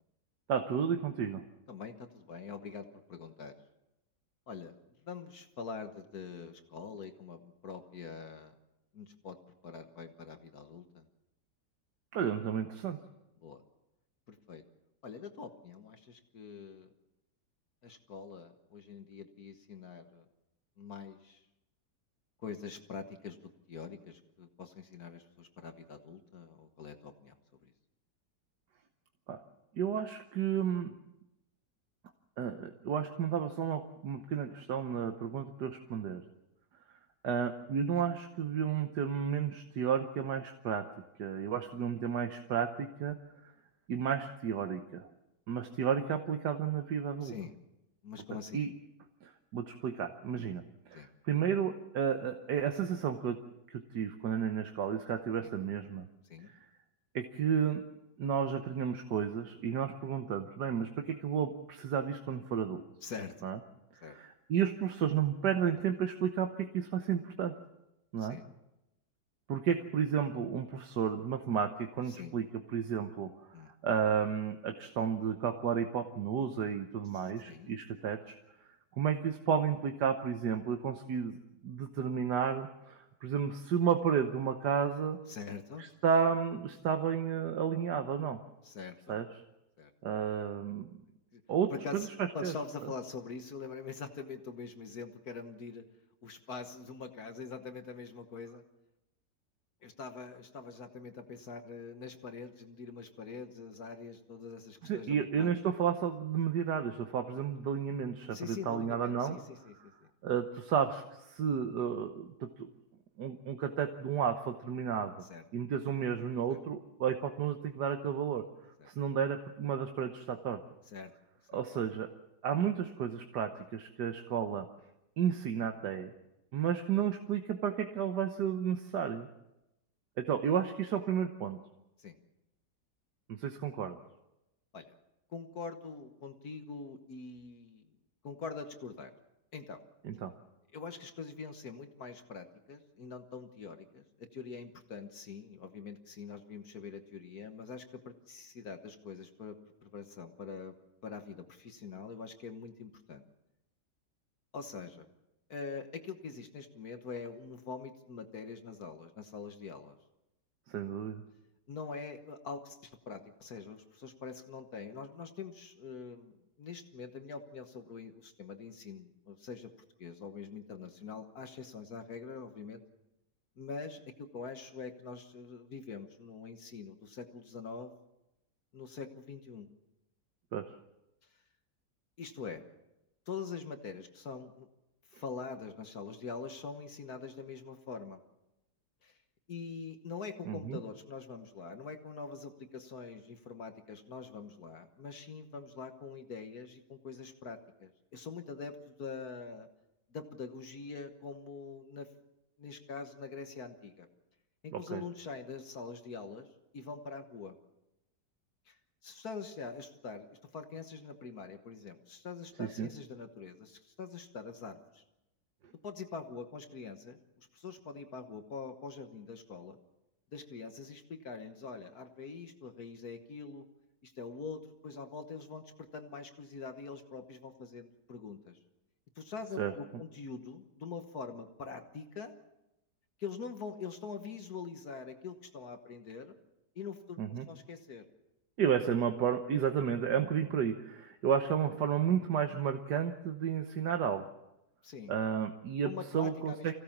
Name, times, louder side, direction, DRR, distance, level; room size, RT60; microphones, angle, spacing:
voice 1, 0.5-1.4 12.1-13.0 29.3-29.4 29.8-30.9 32.4-36.2 37.2-40.9 41.2-43.2 43.9-45.1 45.5-47.3 48.5-48.7 49.2-53.4 53.7-56.1 57.1-57.8 58.2-62.8 63.4-63.6 64.0-67.5 68.1-68.4 69.5-72.5 72.7-73.3 73.8-78.4 79.0-81.4 81.6-85.2 85.8-88.4 89.1-89.3 90.0-90.9 91.5-92.5 104.8-109.4 110.2-112.7 113.2-115.1 115.5-118.4 118.8-120.6 121.5-122.1 122.4-124.7 125.2-126.1 126.5-129.3 130.2-131.6 133.3-134.0 140.0-140.3 160.7-161.2 180.5-180.7 190.5-190.8 204.7-205.0 212.6-212.9 229.6-229.7 237.2-237.4 238.6-244.3 245.1-246.7, right 8 dB, 70° right, 6 dB, 1.6 m, -32 dB
voice 2, 1.7-3.5 4.5-4.7 5.0-8.5 8.9-9.4 9.6-11.1 13.4-13.6 14.3-14.6 15.0-16.9 17.8-20.2 20.8-21.4 22.4-23.4 23.7-27.4 27.6-27.7 38.0-38.1 47.2-47.5 48.0-48.6 50.9-51.1 55.4-55.5 56.3-56.5 63.0-63.3 64.0-64.2 68.2-68.5 72.1-72.3 73.5-73.7 77.1-77.7 85.3-85.8 88.6-89.2 89.8-89.9 91.3-91.4 91.7-92.1 92.3-95.8 96.2-98.6 99.8-105.5 108.3-110.1 115.2-115.4 116.5-116.6 118.8-118.9 120.9-121.1 121.5-121.6 132.0-132.2 134.7-134.9 135.3-137.9 138.2-139.1 139.5-139.8 140.7-149.5 149.8-150.7 151.0-153.2 154.5-155.1 155.5-160.0 161.7-169.7 170.0-172.8 173.6-177.9 178.7-179.7 182.2-182.6 183.3-184.7 185.1-188.2 189.0-189.2 189.5-199.7 200.1-202.1 202.6-204.1 204.6-206.5 206.7-207.5 208.7-208.8 209.0-215.0 215.8-219.8 220.3-223.6 224.0-228.6 229.2-232.3 233.2-236.4 236.7-237.2 237.5-238.0 244.8-245.1 245.8-246.7, left 5 dB, 60° left, 7 dB, 1.7 m, -44 dB
24.5 x 16.5 x 7.3 m, 0.91 s
omnidirectional pair, 1.9 m